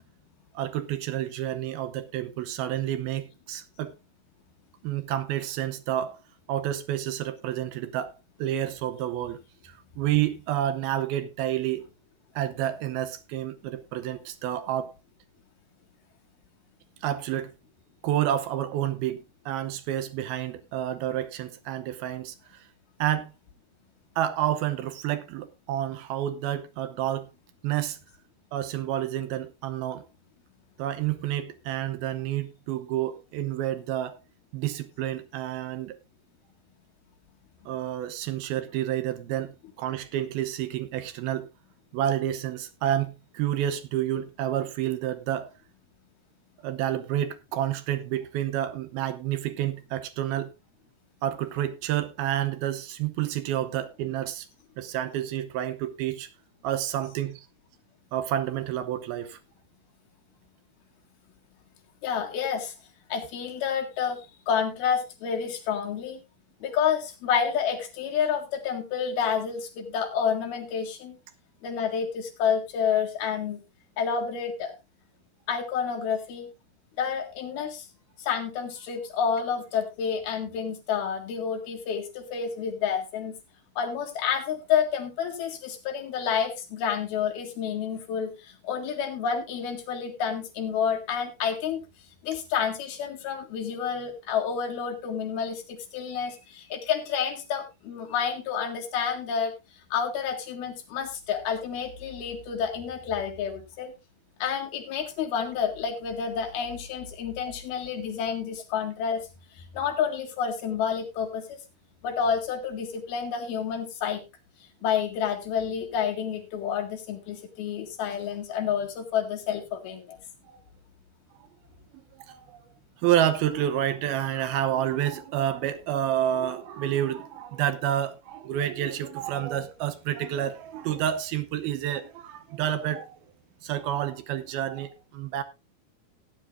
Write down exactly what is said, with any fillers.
architectural journey of the temple suddenly makes a mm, complete sense. The outer spaces represented the layers of the world we uh, navigate daily, as the inner scheme represents the ob- absolute core of our own being, and space behind uh, directions and defines, and uh, often reflect on how that uh, darkness uh, symbolizing the unknown, the infinite, and the need to go inward, the discipline and uh, sincerity rather than constantly seeking external validations. I am curious, do you ever feel that the uh, deliberate constraint between the magnificent external architecture and the simplicity of the inner s- sanctity trying to teach us something uh, fundamental about life? Yeah, yes, I feel that uh, contrast very strongly because while the exterior of the temple dazzles with the ornamentation, the narrative sculptures, and elaborate iconography, the inner sanctum strips all of that way and brings the devotee face to face with the essence, almost as if the temples is whispering the life's grandeur is meaningful only when one eventually turns inward. And I think this transition from visual uh, overload to minimalistic stillness, it can train the mind to understand that outer achievements must ultimately lead to the inner clarity, I would say. And it makes me wonder like whether the ancients intentionally designed this contrast not only for symbolic purposes but also to discipline the human psyche by gradually guiding it toward the simplicity, silence, and also for the self-awareness. You are absolutely right, and I have always uh, be, uh, believed that the gradual shift from the uh, spectacular to the simple is a deliberate psychological journey back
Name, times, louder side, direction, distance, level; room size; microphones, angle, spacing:
voice 1, 0.6-3.9 4.8-6.2 6.5-8.1 8.4-9.4 9.6-11.8 12.4-14.9 17.0-17.5 18.0-22.6 23.0-23.3 24.2-27.3 27.6-28.0 28.5-30.0 30.8-34.2 34.5-36.0 37.7-41.5 41.9-45.5 46.6-50.5 51.2-54.5 54.8-56.3 56.6-57.5 58.1-59.4 120.5-120.6 122.2-122.6 123.0-133.2 133.6-135.4, right 12 dB, 80° right, 2.6 m, -29 dB
voice 2, 62.0-62.7 63.1-66.2 66.6-71.2 71.6-73.6 74.0-74.7 75.5-76.5 77.0-77.9 78.2-83.4 83.8-91.9 92.2-103.9 104.4-111.6 112.0-114.2 114.8-120.2, left 7 dB, 75° left, 3.7 m, -29 dB
16.5 x 10.0 x 2.6 m
omnidirectional pair, 4.6 m